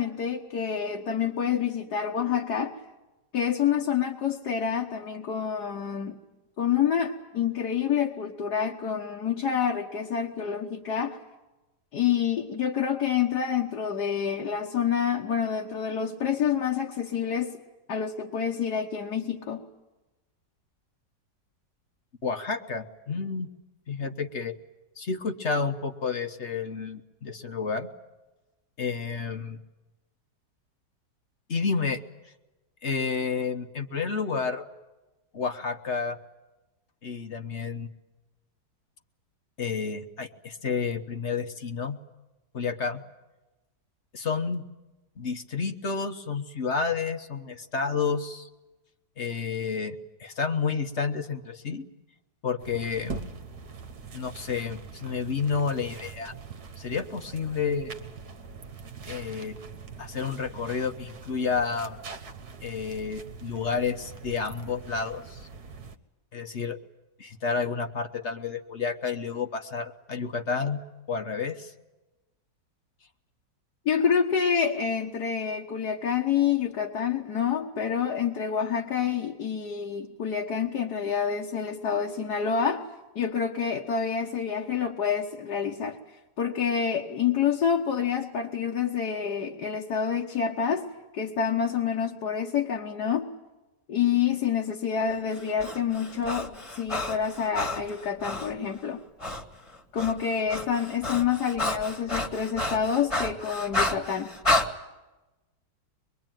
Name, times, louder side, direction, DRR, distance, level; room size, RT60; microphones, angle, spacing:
voice 1, 0.0-2.8 3.3-6.2 6.6-11.2 11.9-17.6 17.9-19.7 73.9-82.8 83.2-86.0 86.4-90.8 91.1-93.3 93.9-99.0 99.9-104.3, left 7 dB, 65° left, 1 dB, 1.8 m, -27 dB
voice 2, 22.2-23.5 23.9-24.5 25.0-27.9 28.8-29.6 31.5-32.0 32.8-34.6 35.3-36.2 37.0-37.9 39.6-42.0 42.5-43.0 44.1-44.7 45.2-48.5 49.2-51.9 52.4-53.4 54.1-56.3 56.8-57.9 59.1-59.6 60.0-62.0 62.6-65.5 66.3-66.8 67.2-70.8 71.1-71.7, left 5 dB, 45° left, 7 dB, 1.3 m, -30 dB
sound 1, 52.6-66.0, right 5 dB, 60° right, 1.7 m, -43 dB
Breathing, 95.3-98.5 99.2-99.4 99.7-104.7, left 2 dB, 20° left, 1.6 m, -30 dB
24.0 x 22.5 x 9.1 m, 1.1 s
omnidirectional pair, 1.9 m